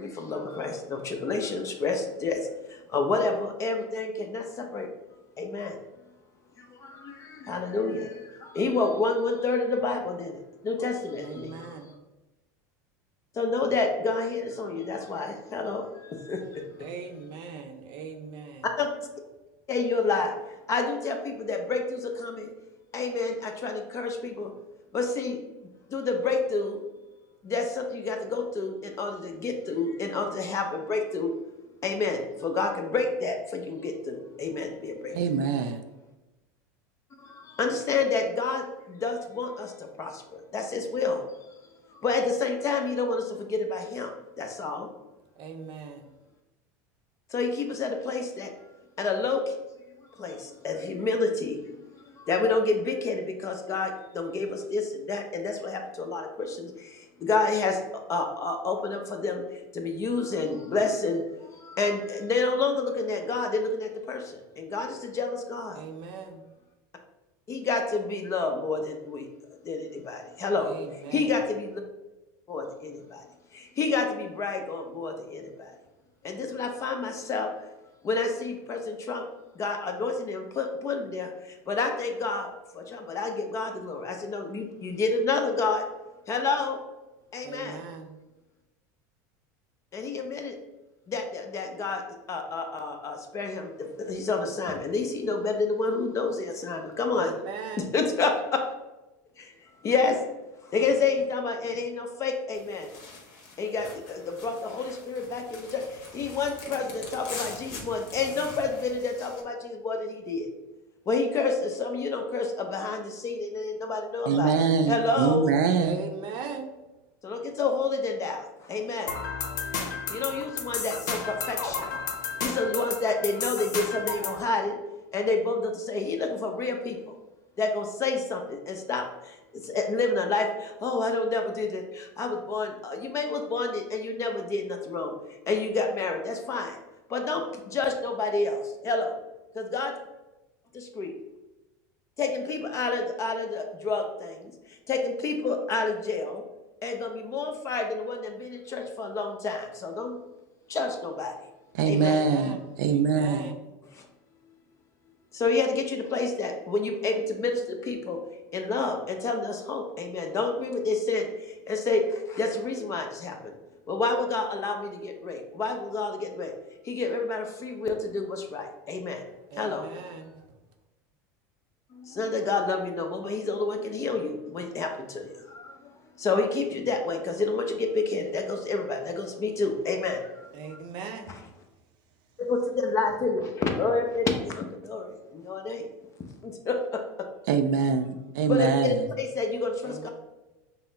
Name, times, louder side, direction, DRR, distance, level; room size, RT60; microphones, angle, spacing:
voice 1, 0.0-4.9 5.4-5.8 6.6-11.8 13.3-16.9 18.6-18.9 19.7-20.3 20.7-22.5 22.9-24.5 24.9-25.4 25.9-26.8 27.4-31.3 31.8-35.4 37.2-41.2 41.9-44.1 44.4-44.9 47.3-48.5 49.0-49.5 50.1-51.6 52.2-65.8 67.5-69.3 69.6-70.7 71.1-71.8 72.5-73.2 73.5-75.7 76.2-77.5 78.0-79.3 79.5-82.5 82.7-85.9 86.3-86.8 87.3-87.8 89.9-90.6 91.1-92.0 92.3-97.3 97.8-98.4 99.4-100.2 100.6-102.9 103.6-110.5 111.1-114.5 114.9-115.5 117.2-119.1 120.1-122.0 122.4-124.7 125.1-127.2 127.6-129.4 129.6-135.1 135.5-136.8 137.1-139.2 139.5-139.9 140.7-141.1 142.2-146.4 146.8-150.2 150.7-151.3 151.9-152.2 153.9-154.0 155.3-158.2 158.5-163.5 163.9-166.5 166.8-169.2 169.6-169.8 171.9-175.9 176.2-180.8 181.3-181.4 182.4-185.9 186.4-187.3 188.5-190.1, left 3 dB, 30° left, 4 dB, 0.7 m, -29 dB
voice 2, 11.2-12.0 16.8-18.7 35.1-35.9 45.4-46.1 65.7-66.4 70.6-71.3 87.4-88.2 97.1-97.9 115.7-116.7 152.0-153.6 169.5-170.4 180.5-181.3 189.8-190.1, right 5 dB, 55° right, 5 dB, 0.7 m, -39 dB
voice 3, 35.1-35.8 114.3-116.0 151.7-153.5 187.5-189.0, right 6 dB, 85° right, 8 dB, 0.4 m, -24 dB
sound 1, 102.5-109.4, left 3 dB, 55° left, 1.3 m, -43 dB
sound 2, 119.1-124.4, left 5 dB, 90° left, 0.7 m, -32 dB
5.5 x 2.0 x 3.9 m, 1.1 s
supercardioid pair, 105°, 9 cm